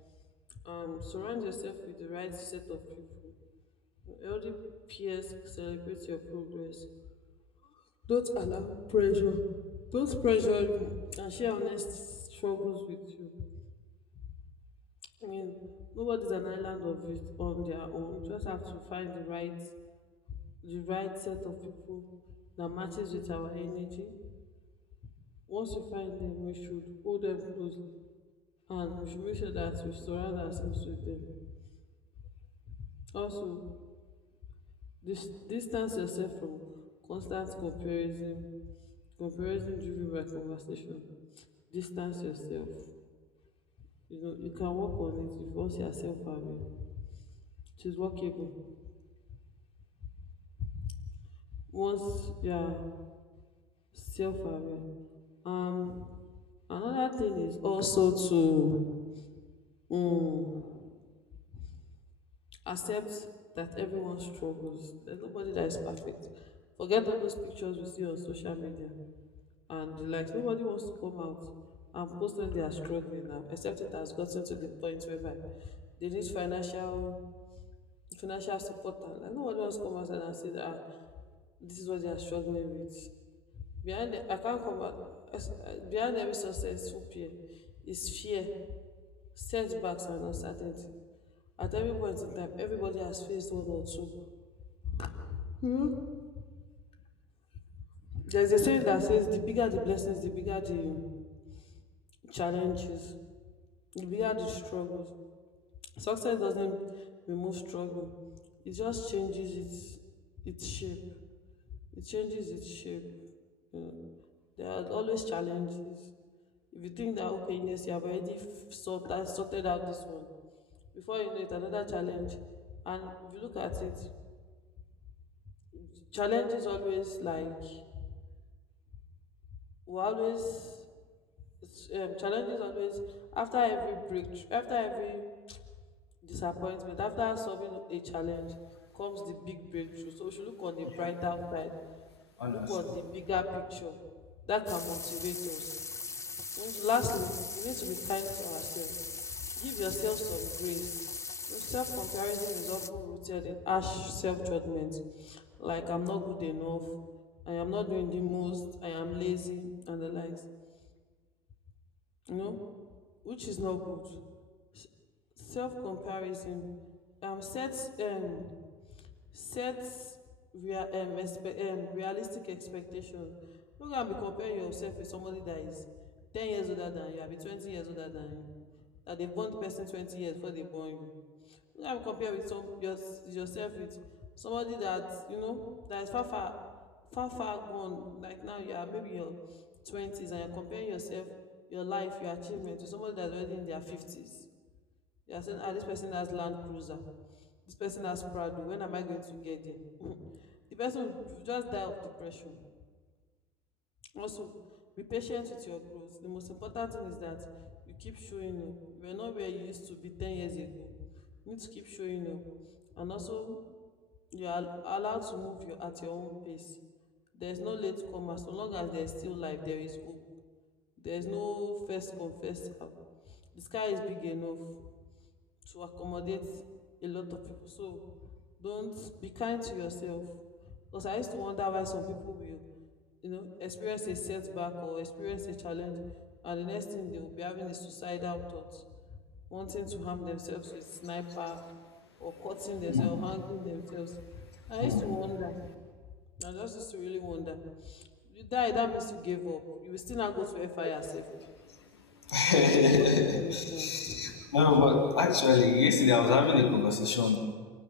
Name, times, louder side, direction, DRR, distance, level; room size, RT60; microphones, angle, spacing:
voice 1, 0.6-2.8 3.2-3.3 4.1-4.5 4.9-6.8 8.1-9.4 9.9-13.3 15.2-15.5 15.9-19.5 20.6-22.0 22.6-24.1 25.5-28.0 28.7-31.3 33.1-33.6 35.0-36.6 37.1-38.5 39.2-41.0 41.7-42.7 44.1-46.7 47.8-48.5 50.6-50.9 51.7-52.9 53.9-54.8 55.4-56.1 56.7-58.8 59.1-59.3 59.9-60.9 61.5-61.7 62.7-63.3 63.5-66.2 66.8-68.9 69.7-71.4 71.9-75.7 76.0-77.2 78.2-80.8 81.6-83.1 83.5-85.0 85.3-87.3 87.8-88.5 89.4-90.8 91.6-94.1 94.8-96.0 98.1-101.1 102.2-103.1 103.9-105.1 106.0-108.1 108.6-110.0 110.4-111.0 112.0-113.0 113.7-114.0 114.6-116.0 116.7-118.5 118.7-120.3 120.9-122.4 122.9-124.1 125.7-127.8 129.9-130.8 131.7-133.0 133.4-135.6 136.2-138.6 138.9-141.7 142.5-144.0 144.5-145.7 146.6-148.9 149.6-151.0 151.5-156.9 157.5-160.3 162.3-162.6 163.2-164.2 164.7-164.9 165.4-166.7 167.2-168.6 169.3-170.1 170.5-173.3 173.8-175.8 176.3-178.5 179.1-181.1 181.7-183.9 184.4-185.6 185.9-186.5 187.1-189.3 189.9-191.3 191.7-194.4 195.3-197.0 197.7-200.2 200.7-202.6 204.1-204.5 205.0-207.4 207.9-210.9 211.5-212.4 213.0-213.6 214.3-216.7 217.3-220.2 221.0-222.9 223.5-224.6 225.7-226.6 227.0-228.0 228.6-230.2 230.9-232.6 233.2-236.0 236.4-238.8 239.5-241.6 242.2-245.7 246.4-248.0 248.3-251.2 253.0-253.1 253.3-254.3, left 5 dB, 45° left, 4 dB, 3.8 m, -36 dB
voice 2, 142.4-142.8 241.1-241.2 242.1-242.2 242.9-243.1 244.5-245.1 251.4-257.4, left 5 dB, 85° left, 6 dB, 1.6 m, -26 dB
sound 1, 144.7-152.9, left 4 dB, 20° left, 1.3 m, -40 dB
28.5 x 18.0 x 9.9 m, 1.5 s
figure-of-eight pair, 60°, 13 cm